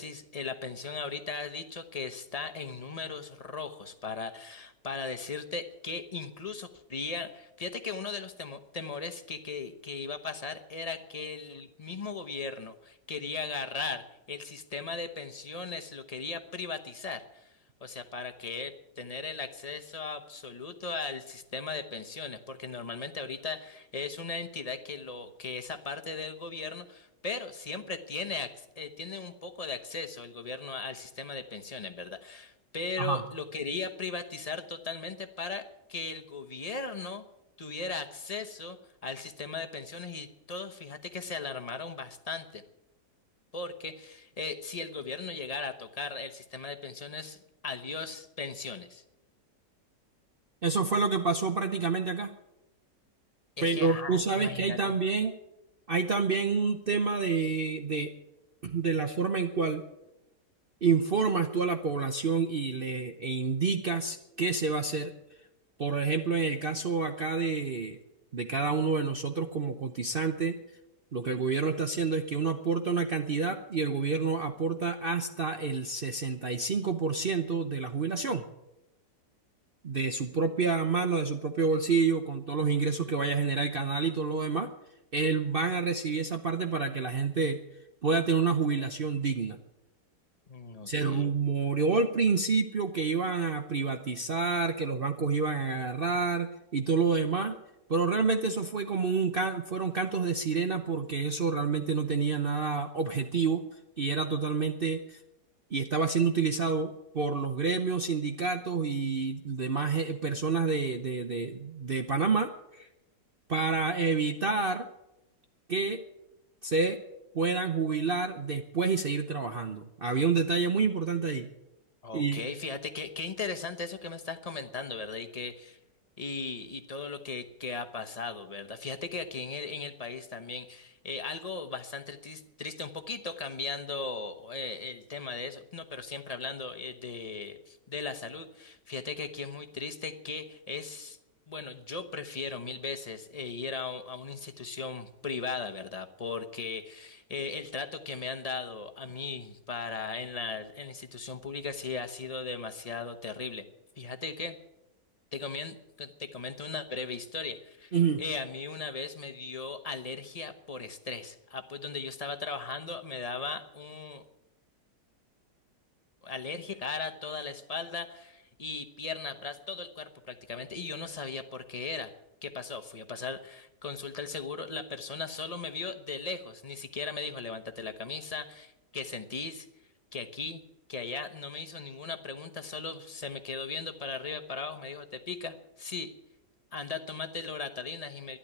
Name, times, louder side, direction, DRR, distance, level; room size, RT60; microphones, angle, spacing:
voice 1, 0.0-17.6 17.8-35.6 35.9-37.2 37.6-38.8 39.0-42.6 43.5-49.0 53.6-55.0 90.5-91.3 122.0-125.8 126.2-141.2 141.5-153.6 154.0-154.6 155.3-164.2 166.2-172.1 172.4-179.7 180.1-180.6 180.9-186.1 186.7-188.4, left 4 dB, 25° left, 7 dB, 0.9 m, -37 dB
voice 2, 50.6-52.3 53.6-55.3 55.9-58.1 58.6-59.8 60.8-65.1 65.8-68.0 68.3-70.6 71.1-78.4 79.8-84.7 85.1-87.6 88.0-89.6 90.9-97.6 97.9-103.6 104.0-105.2 105.7-112.5 112.8-112.9 113.5-114.9 115.7-116.0 116.6-117.0 117.3-121.5 122.1-122.4 157.9-158.2, right 4 dB, 45° right, 6 dB, 0.8 m, -28 dB
12.0 x 11.5 x 9.4 m, 0.92 s
omnidirectional pair, 1.8 m